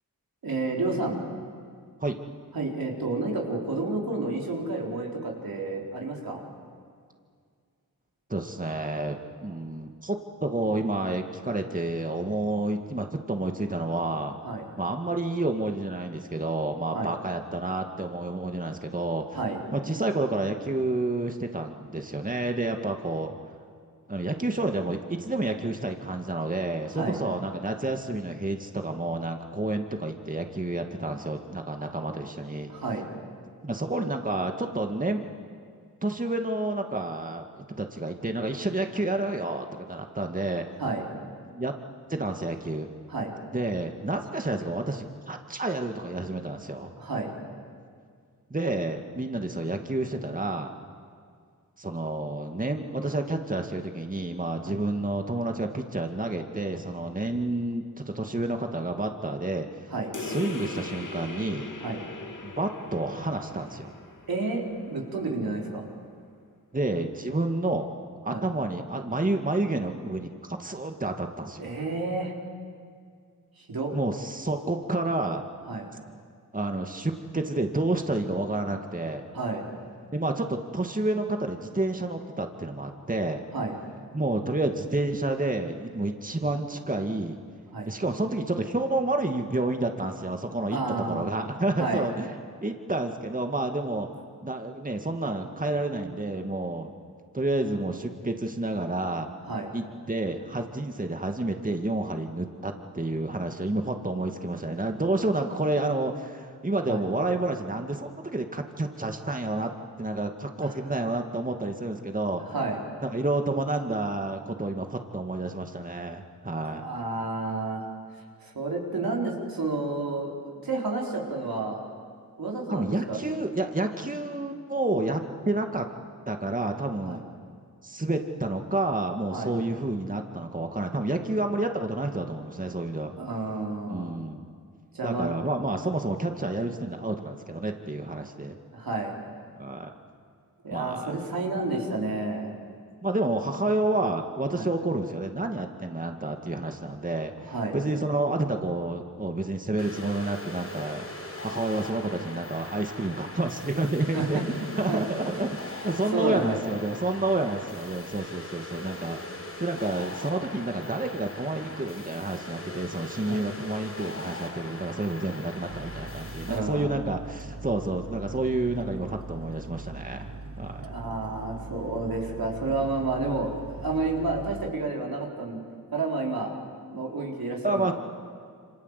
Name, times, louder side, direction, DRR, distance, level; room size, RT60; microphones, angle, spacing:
voice 1, 0.4-1.2 2.5-6.4 14.4-14.6 16.9-17.1 19.3-19.6 26.9-27.2 31.8-31.9 32.7-33.0 40.8-41.0 43.1-43.3 47.0-47.3 54.6-54.8 59.9-60.1 61.8-62.0 64.3-65.9 68.3-68.4 71.6-72.3 73.7-73.9 75.7-75.9 79.3-79.7 83.5-83.7 87.7-87.9 90.7-91.3 91.8-92.1 99.5-99.7 106.9-107.0 110.6-110.7 112.4-112.8 116.7-117.8 118.4-121.8 122.4-123.2 127.0-127.2 129.3-129.5 133.2-134.2 134.9-135.3 138.7-139.1 140.6-142.5 144.5-144.7 147.5-147.8 154.1-155.0 156.1-156.6 163.3-163.4 166.5-167.0 170.8-175.6 175.9-176.5 176.9-177.9, right 3 dB, 80° right, 0 dB, 4.4 m, -30 dB
voice 2, 8.3-14.4 14.8-19.4 19.7-23.4 24.1-32.7 33.6-35.2 36.0-37.5 37.8-40.6 41.5-41.7 42.1-42.9 43.5-46.9 48.5-50.7 51.8-59.9 60.2-61.7 62.4-64.0 66.7-67.9 68.2-71.7 73.9-75.4 76.5-79.3 80.1-83.4 84.1-87.4 87.8-92.3 92.6-94.1 94.4-96.9 97.3-99.3 99.7-109.7 110.0-112.5 113.0-116.9 122.7-125.9 126.3-127.2 127.8-133.1 133.9-134.4 135.0-138.6 139.6-139.9 140.7-141.1 143.0-154.4 154.8-155.6 155.8-159.2 159.6-170.3 170.6-170.8 177.6-177.9, right 2 dB, 25° right, 5 dB, 2.1 m, -29 dB
sound 1, 60.1-65.2, left 3 dB, 60° left, 2.9 m, -40 dB
sound 2, 149.8-166.6, left 1 dB, 40° left, 6.2 m, -40 dB
sound 3, 165.7-174.7, right 3 dB, 40° right, 1.1 m, -41 dB
28.0 x 25.5 x 8.3 m, 2.1 s
cardioid pair, 45°, 35 cm